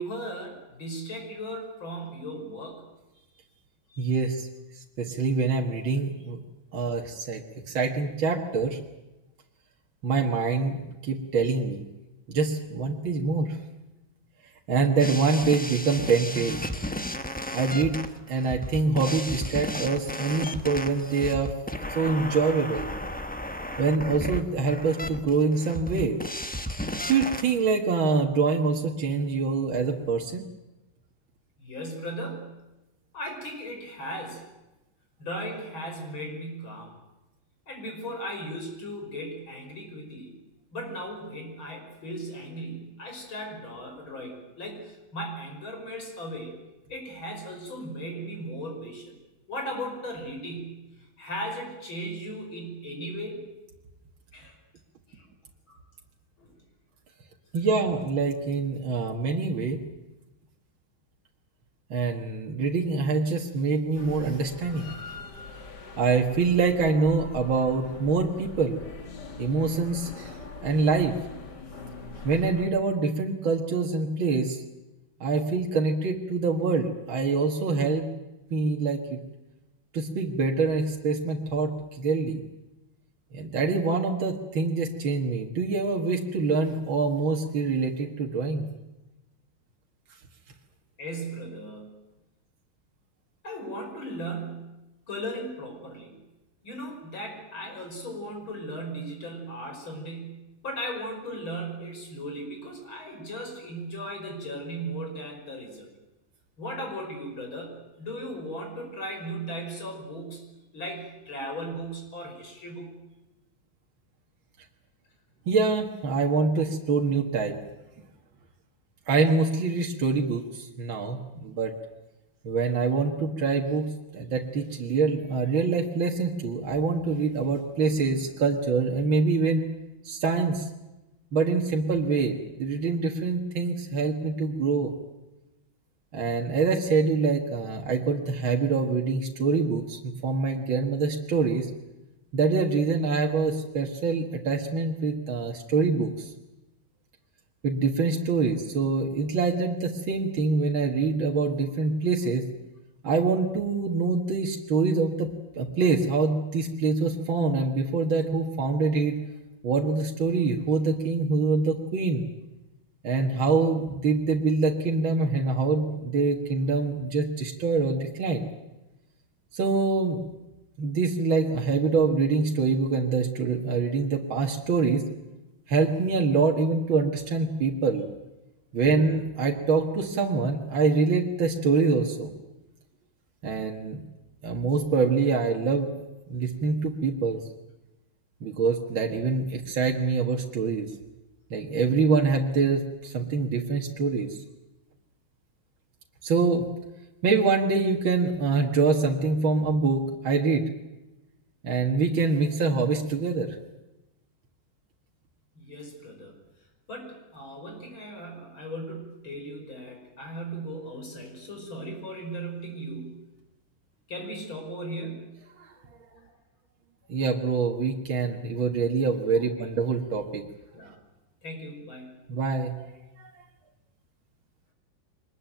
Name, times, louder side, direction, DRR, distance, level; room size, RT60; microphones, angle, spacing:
voice 1, 0.0-2.8 3.9-4.1 31.6-32.6 33.1-34.4 35.2-37.0 37.7-40.4 40.7-46.6 46.9-49.1 49.5-50.8 51.2-53.4 54.3-54.6 55.1-55.2 55.7-55.8 56.4-56.6 57.5-57.6 91.0-91.9 93.4-94.8 95.1-96.2 96.6-105.9 106.6-110.5 110.7-113.0 205.6-206.4 206.9-213.2 214.1-215.3 216.1-216.3 219.4-219.5 220.7-221.0 221.4-222.1, right 1 dB, 80° left, 3 dB, 6.2 m, -37 dB
voice 2, 4.0-4.5 5.0-6.4 6.7-8.8 10.0-10.8 11.0-11.8 12.3-13.6 14.7-16.7 17.5-18.0 18.3-21.5 22.0-22.9 23.8-26.2 27.1-30.4 57.5-59.8 61.9-64.9 66.0-68.8 69.4-71.2 72.2-74.6 75.2-78.1 78.5-79.2 79.9-82.4 83.3-88.7 115.5-117.6 119.1-121.7 122.4-123.9 124.1-129.6 130.0-130.7 131.3-134.9 136.1-141.7 142.3-146.3 147.6-152.5 153.0-159.2 159.6-162.3 163.0-168.5 169.5-170.2 170.8-175.0 175.7-178.0 178.7-182.3 183.4-184.0 184.4-185.9 186.3-187.4 188.4-190.9 191.5-194.4 196.2-196.7 197.2-200.6 201.6-203.6 215.6-215.7 217.1-220.4 222.3-222.7 223.2-223.4, right 4 dB, 75° right, 1 dB, 2.4 m, -25 dB
sound 1, 15.0-27.4, left 1 dB, 5° left, 0.9 m, -34 dB
sound 2, 63.9-72.7, left 3 dB, 55° left, 2.8 m, -42 dB
23.5 x 20.5 x 9.2 m, 1.0 s
omnidirectional pair, 2.2 m